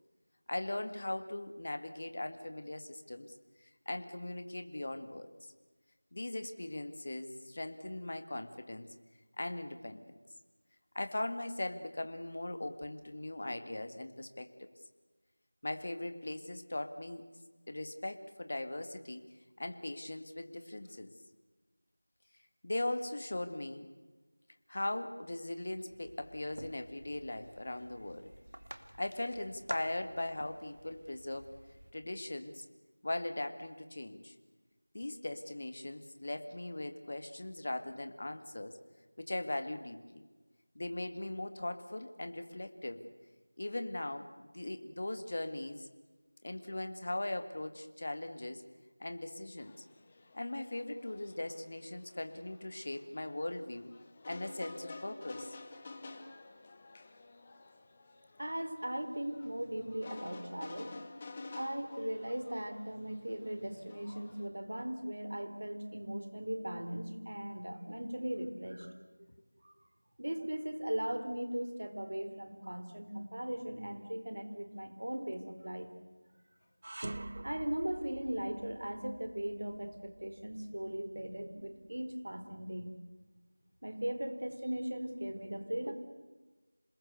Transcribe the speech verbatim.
I learned how to navigate unfamiliar systems and communicate beyond words. These experiences strengthened my confidence and independence. I found myself becoming more open to new ideas and perspectives. My favorite places taught me s- respect for diversity and patience with differences. They also showed me how resilience pa- appears in everyday life around the world. I felt inspired by how people preserved traditions while adapting to change. These destinations left me with questions rather than answers, which I value deeply. They made me more thoughtful and reflective. Even now, the, those journeys influence how I approach challenges and decisions. And my favorite tourist destinations continue to shape my worldview and my sense of purpose. As I think more deeply about that, I realize that uh, my favorite destinations were the ones where I felt emotionally balanced and uh, mentally refreshed. These places allowed me to step away from constant comparison and reconnect with my own pace of life. I remember feeling lighter as if the weight of expectations slowly faded with each passing day. My favorite destinations gave me the freedom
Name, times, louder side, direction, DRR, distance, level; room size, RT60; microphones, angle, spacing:
voice 1, 0.5-3.3 3.9-5.3 6.1-8.9 9.4-10.0 11.0-14.7 15.6-17.2 17.7-19.3 19.6-21.1 22.6-23.9 24.7-28.3 29.0-31.5 31.9-32.7 33.0-34.3 34.9-38.8 39.2-40.2 40.8-43.0 43.6-45.9 46.4-48.6 49.0-49.9 50.3-53.9 54.2-55.6, left 1 dB, 35° left, 8 dB, 1.9 m, -39 dB
sound 1, 25.9-31.9, right 1 dB, 80° right, 2.6 m, -49 dB
sound 2, 49.6-64.5, left 3 dB, 15° left, 1.3 m, -51 dB
voice 2, 58.4-61.0 61.6-68.9 69.6-69.7 70.2-75.9 77.4-83.0 83.8-85.9, right 1 dB, 60° right, 8 dB, 3.7 m, -38 dB
sound 3, 76.8-82.1, right 2 dB, 35° right, 0.8 m, -47 dB
27.0 x 20.5 x 8.1 m, 1.3 s
figure-of-eight pair, 175°, 0 cm